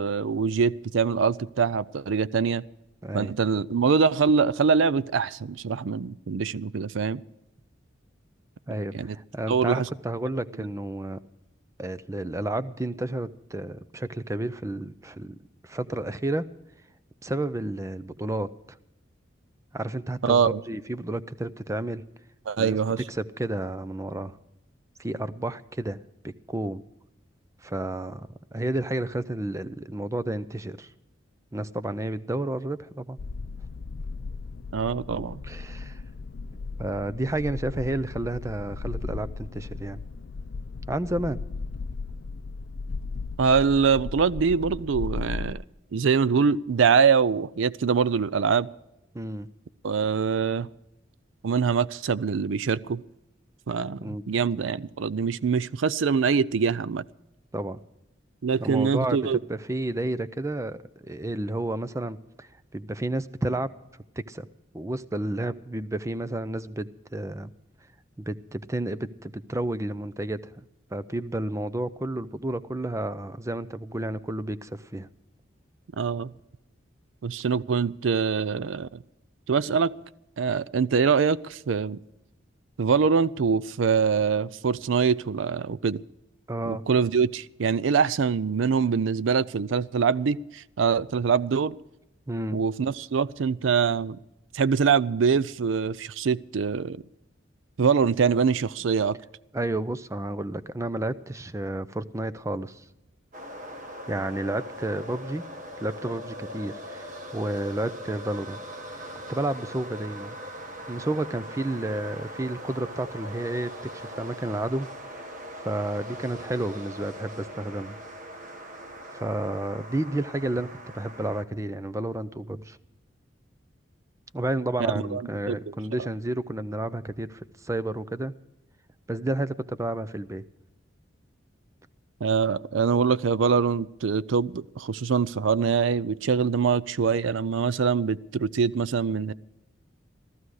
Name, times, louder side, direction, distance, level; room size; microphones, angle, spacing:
voice 1, 0.0-2.6 3.1-7.2 8.9-9.2 9.5-9.9 20.2-20.6 22.5-23.0 34.7-35.4 43.4-45.6 45.9-48.7 49.8-50.7 51.4-53.0 53.7-57.0 58.4-59.4 76.0-76.3 77.2-78.9 79.5-80.0 80.4-82.0 82.8-86.0 86.7-91.8 92.5-94.2 94.5-97.0 97.8-99.2 124.9-125.6 126.0-126.1 132.2-139.3, right 6 dB, 80° right, 0.4 m, -24 dB
voice 2, 3.0-3.4 8.7-11.2 11.8-15.4 15.6-16.5 17.2-18.5 19.7-22.0 22.6-22.8 23.1-24.4 25.0-26.8 27.6-30.9 31.5-33.2 35.4-36.0 36.8-40.0 40.9-41.4 49.1-49.5 54.0-54.4 57.5-57.8 58.6-63.7 64.2-64.5 64.7-67.5 68.2-70.5 70.9-75.1 86.5-86.8 92.3-92.6 99.5-102.8 104.1-105.4 105.8-108.6 108.9-110.4 110.9-115.3 115.6-118.0 119.1-120.7 120.9-122.8 124.3-128.3 129.1-130.4, right 1 dB, 15° right, 0.5 m, -31 dB
sound 1, 33.2-45.5, left 4 dB, 60° left, 0.5 m, -36 dB
sound 2, 103.3-121.4, equal, 45° right, 1.5 m, -41 dB
15.0 x 14.0 x 4.8 m
head